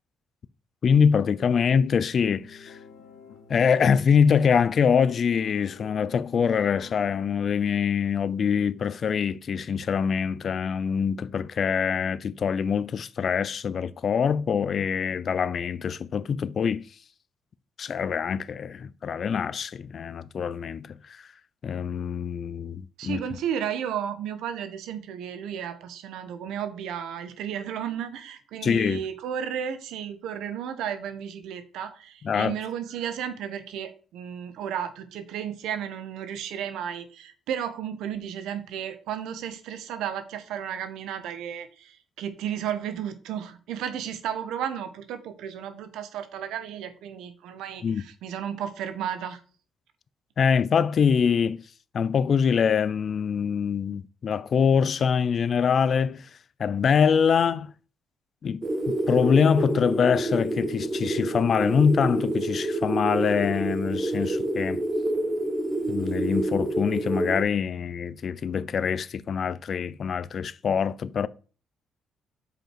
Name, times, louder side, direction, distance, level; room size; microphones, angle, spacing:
voice 1, 0.8-2.8 3.5-16.9 17.8-21.2 21.6-23.2 28.6-29.0 32.2-32.6 47.8-48.0 50.4-51.6 51.9-56.3 56.6-57.7 58.4-64.8 65.9-71.3, left 6 dB, 50° left, 0.5 m, -24 dB
sound 1, 2.2-7.3, left 8 dB, 80° left, 1.3 m, -47 dB
voice 2, 23.0-49.4, right 9 dB, 85° right, 1.0 m, -33 dB
sound 2, 58.6-67.4, right 2 dB, 25° right, 1.3 m, -28 dB
7.6 x 5.1 x 4.5 m
cardioid pair, 90°, 0 cm